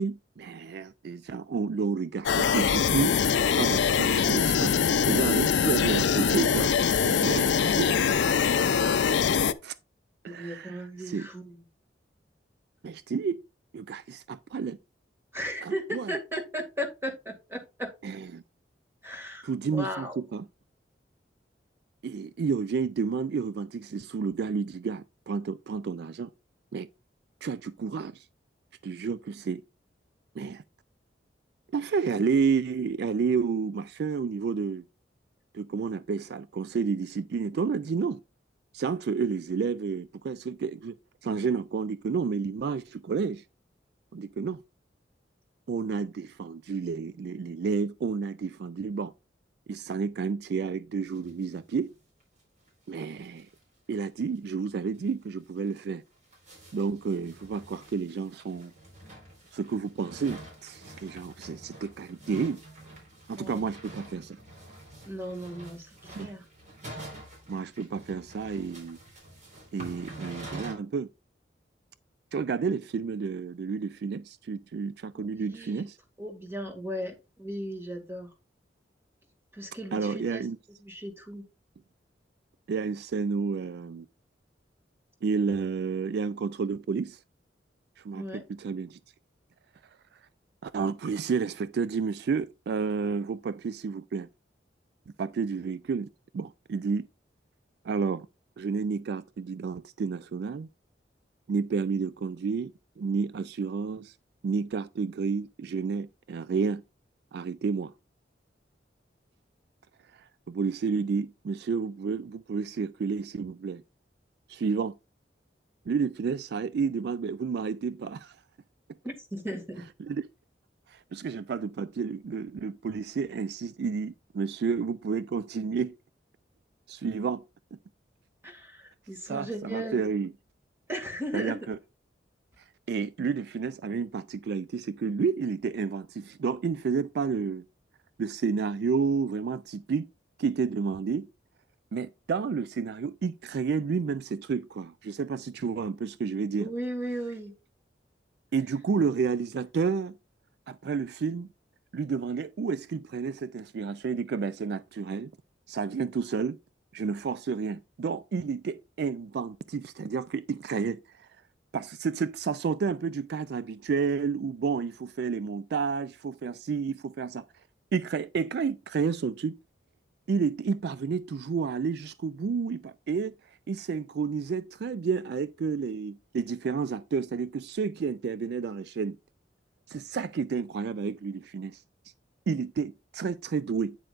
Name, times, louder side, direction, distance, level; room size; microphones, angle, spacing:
voice 1, 0.0-6.7 7.0-8.3 9.6-9.7 10.2-11.3 12.8-13.4 13.7-14.8 15.6-16.2 18.0-18.4 19.4-20.4 22.0-26.3 26.7-26.9 27.4-28.3 28.8-29.6 30.4-30.6 31.7-34.8 35.5-38.2 38.7-41.0 41.2-43.4 44.1-44.6 45.7-49.1 49.7-51.9 52.9-53.5 53.9-56.0 56.7-58.7 59.5-62.6 63.3-64.4 66.2-66.3 67.5-69.0 69.7-71.1 72.3-76.0 79.9-80.6 82.7-84.1 85.2-87.2 88.0-89.0 90.6-94.3 95.2-96.1 96.3-97.1 97.8-98.3 98.6-100.7 101.5-102.7 103.0-104.1 104.4-106.8 107.3-107.9 110.1-113.8 114.5-114.9 115.9-118.4 120.0-120.2 120.9-126.0 126.9-127.4 129.2-130.3 131.3-131.8 132.6-137.6 138.2-140.1 140.4-141.3 141.9-146.7 148.5-150.2 150.7-151.5 151.9-155.3 155.7-156.6 156.9-161.3 161.7-167.4 167.9-169.6 170.3-173.3 173.7-179.2 179.9-181.8 182.5-184.0, right 5 dB, 60° right, 0.3 m, -30 dB
sound 1, 2.2-9.5, left 6 dB, 75° left, 0.5 m, -23 dB
voice 2, 10.2-11.6 15.3-17.9 19.0-20.2 63.4-63.6 65.0-65.9 66.2-66.4 75.3-75.9 76.2-78.3 79.5-80.4 80.8-81.4 88.1-88.4 119.0-119.8 128.4-130.1 130.9-131.6 146.6-147.5, equal, 15° right, 2.1 m, -36 dB
sound 2, 51.1-51.6 51.9-52.0 52.2-52.3 52.7-52.8 53.0-53.6 53.9-54.0 54.4-54.5 54.9-55.1 55.7-70.7, right 1 dB, 45° right, 4.5 m, -47 dB
9.2 x 7.7 x 2.5 m
head